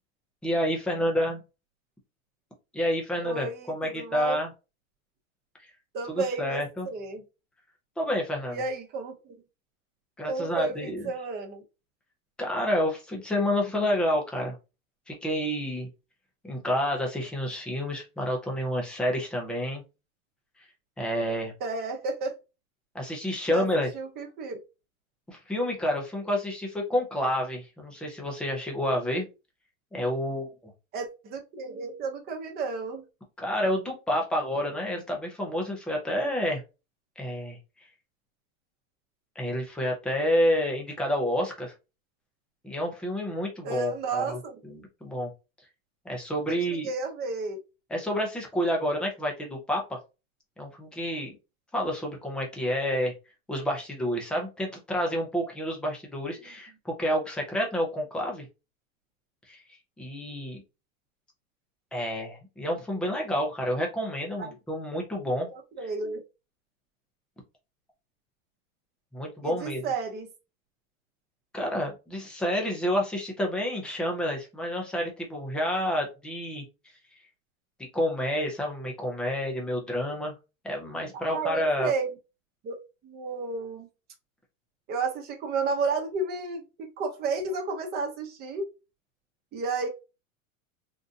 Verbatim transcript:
E aí, Fernanda? E aí, Fernanda? Oi, Como é que tudo bom? tá? Tô Tudo bem, e certo? você? Tô bem, E Fernanda. aí, como, Graças como a foi o fim de Deus. semana? Cara, o fim de semana foi legal, cara. Fiquei em casa assistindo os filmes, maratonei umas séries também. É, É, assisti Shameless. assistiu que filme? O filme, cara, o filme que eu assisti foi Conclave. Eu não sei se você já chegou a ver. É o. É do que? Esse eu nunca vi, não. Cara, é o do Papa agora, né? Ele tá bem famoso, ele foi até. é, ele foi até indicado ao Oscar. E é um filme muito bom, É, cara. Um nossa, filme muito bom. É não sobre, cheguei a ver. é sobre essa escolha agora, né, que vai ter do Papa. É um filme que fala sobre como é que é os bastidores, sabe? Tenta trazer um pouquinho dos bastidores, porque é algo secreto, né, o conclave. E é, e é um filme bem legal, cara. Eu recomendo, é um filme muito bom, O trailer. muito E bom de mesmo. séries? Cara, de séries eu assisti também Shameless, mas é uma série tipo já de de comédia, sabe? Meio comédia, meio drama. É mais pra o Ah, eu cara. sei. Eu, eu assisti com meu namorado que me que co- fez eu começar a assistir. E aí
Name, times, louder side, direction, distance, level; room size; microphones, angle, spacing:
voice 1, 0.4-1.4 2.7-4.5 6.1-6.9 8.0-8.6 10.2-11.1 12.4-14.6 15.1-15.9 16.4-19.8 21.0-21.5 22.9-23.9 25.3-29.3 29.9-30.5 33.4-36.6 37.2-37.6 39.4-41.7 42.6-44.4 44.6-45.3 46.1-46.9 47.9-50.0 50.6-51.3 51.7-53.1 53.5-58.5 59.5-59.6 60.0-60.6 61.9-65.5 69.1-69.8 71.5-76.6 77.9-80.3 80.6-81.9, equal, ahead, 0.4 m, -29 dB
voice 2, 3.2-4.4 5.9-7.2 8.5-9.3 10.3-11.6 21.6-22.3 23.5-23.7 23.9-24.6 30.9-33.0 43.6-44.6 46.5-47.6 64.4-64.5 65.5-66.2 69.4-70.3 81.1-82.1 82.6-82.7 83.0-83.9 84.9-88.7 89.5-89.9, right 4 dB, 25° right, 0.8 m, -32 dB
3.7 x 2.5 x 2.6 m
supercardioid pair, 160°, 41 cm